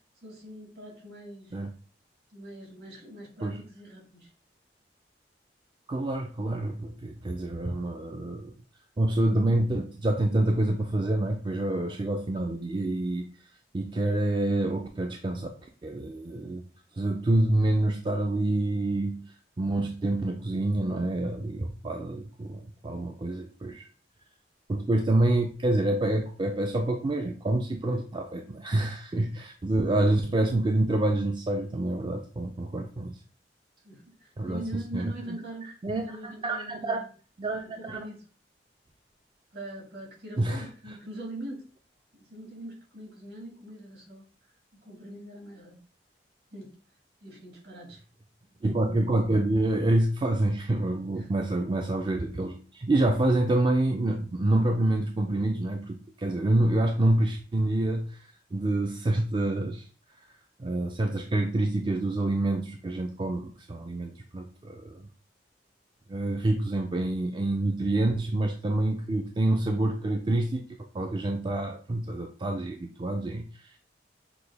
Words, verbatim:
São assim pratos mais, É. mais, mais, mais Pois. práticos e rápidos. Claro, claro, porque quer dizer, é uma, uma pessoa também t- já tem tanta coisa para fazer, não é? Que depois já chega ao final do dia e, e quer, é, ou que quer descansar, que quer eh, fazer tudo menos estar ali um monte de tempo na cozinha, não é? Ali ocupado com, com alguma coisa, depois. Porque depois também, quer dizer, é, pa- é, é, é só para comer, come-se e pronto, está feito, não é? Às vezes parece um bocadinho de trabalho desnecessário também, é verdade, con- concordo com isso. É verdade, sim, Ainda, ainda não senhora. inventaram, É, ainda não inventaram um comprimido para, para que tire a fome e que nos alimente. Assim não tínhamos que nem cozinhar nem comer, era só o comprimido, era mais rápido. Hum. Enfim, disparados. E qualquer, qualquer dia é isso que fazem. Começa, começa a ver aqueles. E já fazem também, n- não propriamente os comprimidos, não é? Porque, quer dizer, eu, não- eu acho que não prescindia de certas, eh, certas características dos alimentos que a gente come, que são alimentos, pronto, eh, eh, ricos em, em, em nutrientes, mas também que, que têm um sabor característico ao qual a gente está, pronto, adaptados e habituados.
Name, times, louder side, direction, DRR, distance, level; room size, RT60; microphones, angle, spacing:
voice 1, 0.2-1.6 2.3-4.3 33.8-35.7 36.0-37.1 37.6-38.2 39.5-41.6 42.1-44.2 44.8-45.8 46.5-46.7 47.2-48.0 51.1-51.3, right 1 dB, 65° right, -1 dB, 1.9 m, -42 dB
voice 2, 5.9-8.5 9.0-13.3 13.7-15.5 15.8-16.6 16.9-23.9 24.7-33.2 34.4-34.6 34.9-35.4 35.8-37.0 37.4-38.0 40.4-41.0 48.6-59.9 60.2-60.3 60.6-65.1 66.1-70.6 70.9-73.8, right 1 dB, 25° right, 3 dB, 0.3 m, -27 dB
5.9 x 2.1 x 3.3 m, 0.40 s
head